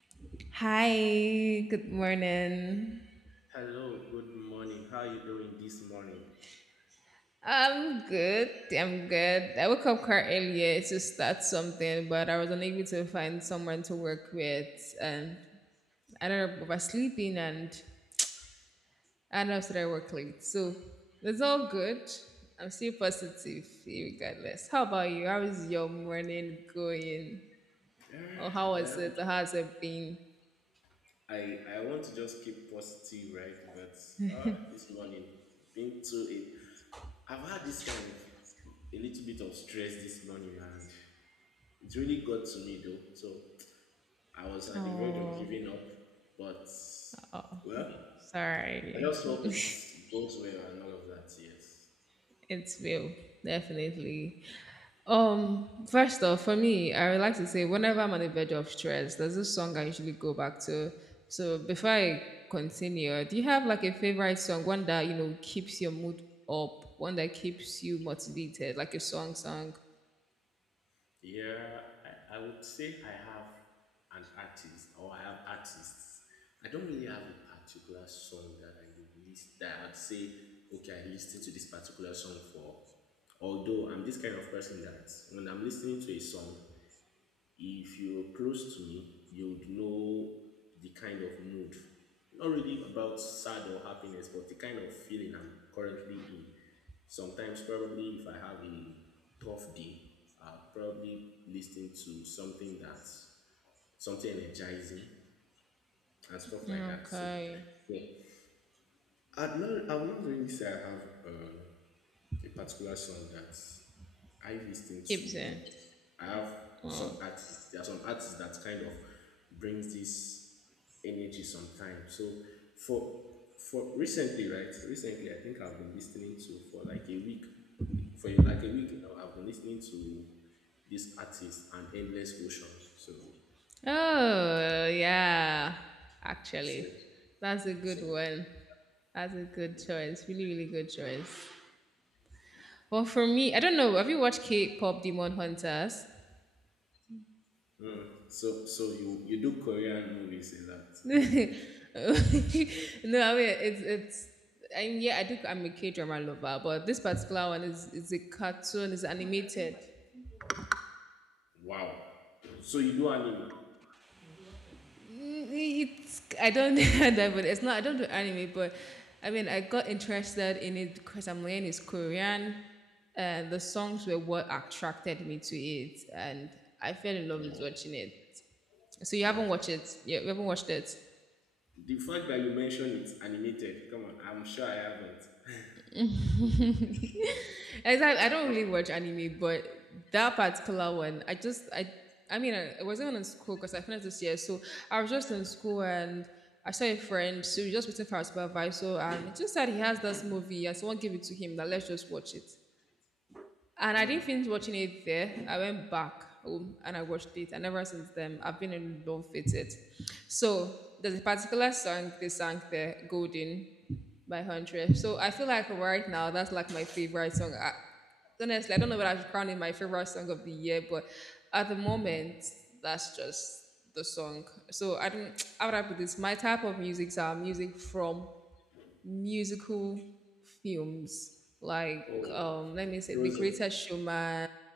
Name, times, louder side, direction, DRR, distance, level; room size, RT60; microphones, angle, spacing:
voice 1, 0.2-3.0 6.4-6.6 7.4-14.7 14.9-15.4 16.2-17.8 18.2-18.3 19.3-20.8 21.2-22.2 22.6-27.4 28.4-30.2 34.2-34.6 36.9-37.1 37.8-38.0 44.7-45.5 47.3-47.8 48.3-49.1 49.4-49.7 52.5-53.2 53.4-60.9 61.3-62.2 62.5-66.2 66.5-66.7 67.0-69.7 106.7-107.6 115.1-115.6 116.8-117.1 126.8-127.0 127.8-128.0 128.4-128.6 133.2-133.3 133.8-135.8 136.2-136.8 137.4-138.4 139.1-141.7 142.5-146.0 147.1-147.2 151.0-154.1 154.7-159.8 160.1-160.8 164.2-172.6 173.1-176.5 176.8-178.1 179.0-180.8 185.9-191.9 192.3-196.3 196.6-202.4 203.3-203.5 203.8-206.1 206.4-209.7 210.0-210.7 211.0-213.6 213.9-214.0 214.3-217.7 218.4-222.4 222.8-223.5 224.0-225.3 225.6-228.3 229.0-230.0 230.6-231.3 231.6-232.0 232.3-234.5, right 2 dB, 15° right, 11 dB, 0.4 m, -32 dB
voice 2, 3.5-6.3 28.0-29.1 31.3-35.3 35.7-36.8 37.3-38.3 38.6-41.1 41.8-43.4 44.3-45.9 46.4-47.2 47.6-48.0 48.9-51.9 71.2-73.5 74.1-75.9 76.3-80.4 80.7-82.8 83.4-86.7 87.6-90.3 90.8-91.8 92.3-96.7 97.1-98.9 99.4-100.0 100.4-101.2 101.5-103.3 104.0-105.1 106.2-108.4 109.3-111.7 112.4-113.8 114.4-115.6 116.2-116.6 116.9-120.4 121.0-123.1 123.6-127.5 128.0-130.2 130.9-133.2 136.6-137.0 138.0-138.1 139.7-139.9 147.8-151.2 161.5-162.0 162.4-163.5 177.3-177.7 179.2-179.5 181.8-185.2 185.4-185.8 186.9-187.0 188.2-188.6 203.9-204.2 208.3-208.5 228.7-229.0 232.1-232.4 233.1-233.5, left 7 dB, 65° left, 6 dB, 0.8 m, -40 dB
9.9 x 9.7 x 2.3 m, 1.3 s
supercardioid pair, 85°, 0 cm